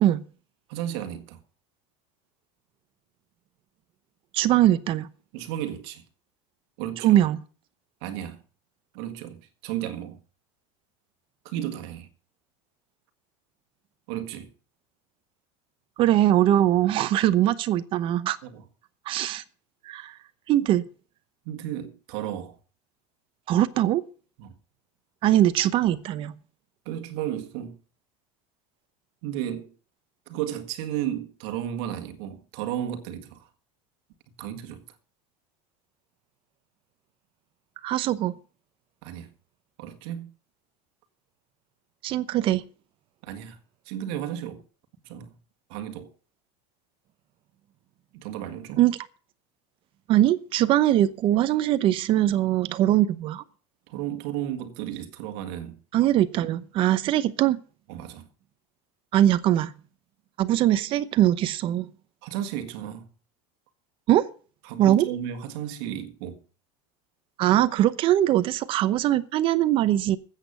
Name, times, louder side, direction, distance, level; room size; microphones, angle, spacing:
voice 1, 0.7-1.4 5.3-6.0 6.8-7.2 8.0-8.4 8.9-10.2 11.5-12.1 14.1-14.5 18.4-18.7 21.5-22.6 24.4-24.5 26.9-27.8 29.2-29.7 30.3-33.5 34.4-34.8 39.0-39.3 39.8-40.3 43.2-43.6 43.9-44.6 45.0-45.4 45.7-46.1 48.1-48.8 53.9-55.8 57.9-58.3 62.2-63.1 64.6-66.4, right 11 dB, 60° right, 1.7 m, -33 dB
voice 2, 4.3-5.1 7.0-7.4 16.0-18.4 19.1-19.4 19.9-20.1 20.5-20.9 23.5-24.0 25.2-26.3 37.8-38.3 42.0-42.6 48.8-49.0 50.1-53.4 55.9-57.6 59.1-59.7 60.4-61.9 64.1-64.3 64.8-65.1 67.4-70.2, right 13 dB, 35° right, 0.8 m, -21 dB
13.5 x 8.3 x 6.8 m
supercardioid pair, 165°, 15 cm